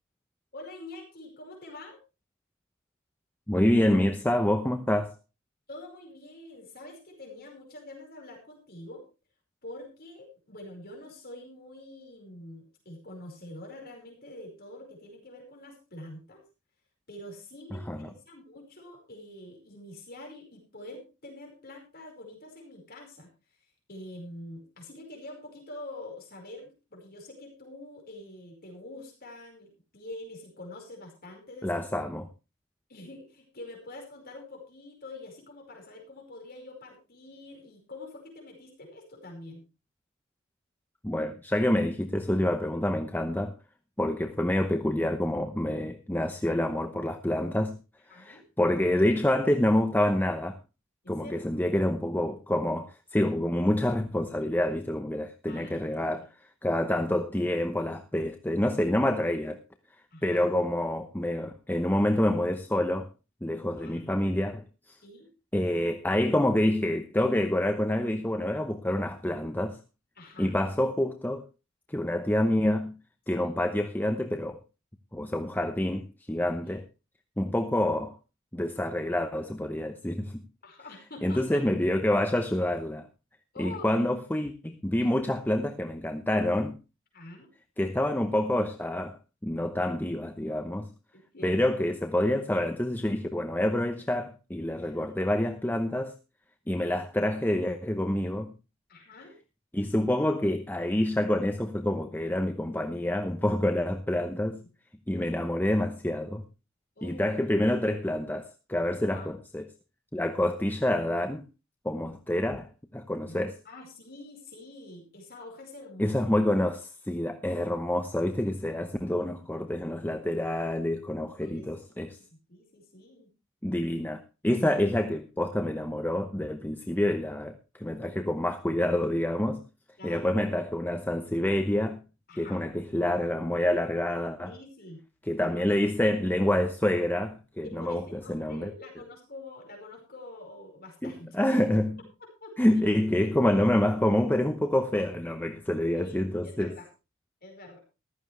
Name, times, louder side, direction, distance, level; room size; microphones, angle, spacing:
voice 1, 0.5-2.0 5.7-9.0 9.6-16.4 17.1-23.3 23.9-31.9 32.9-39.6 48.1-48.4 51.0-51.5 55.5-56.2 60.1-60.5 63.8-64.1 65.0-65.3 70.2-70.6 73.4-73.5 76.6-76.8 77.4-77.5 80.6-81.6 83.5-83.9 85.0-85.1 87.1-87.5 91.1-91.7 94.8-95.2 98.9-99.3 107.0-107.3 109.1-109.3 113.3-113.4 113.6-116.3 119.0-119.1 121.4-123.3 127.8-128.3 130.0-130.3 132.3-132.7 134.4-135.0 135.4-135.5 137.6-141.6 142.4-142.9 146.0-146.9 147.4-147.8, left 2 dB, 45° left, 5.0 m, -46 dB
voice 2, 3.5-5.1 17.7-18.1 31.6-32.2 41.0-43.5 44.0-47.8 48.1-50.6 51.1-56.3 56.6-59.6 60.2-63.1 63.4-65.0 65.5-69.8 70.4-71.4 71.9-73.0 73.3-74.6 75.1-76.8 77.4-78.2 78.5-80.4 81.2-83.1 83.6-86.8 87.8-89.2 89.4-90.9 91.4-96.1 96.7-98.5 99.7-104.6 105.1-106.4 107.0-109.7 110.1-111.4 111.8-113.6 116.0-122.2 123.6-129.6 130.0-132.0 132.4-134.5 135.3-138.7 141.0-142.0 142.6-146.8, left 1 dB, 10° left, 0.8 m, -27 dB
14.5 x 13.5 x 3.3 m
head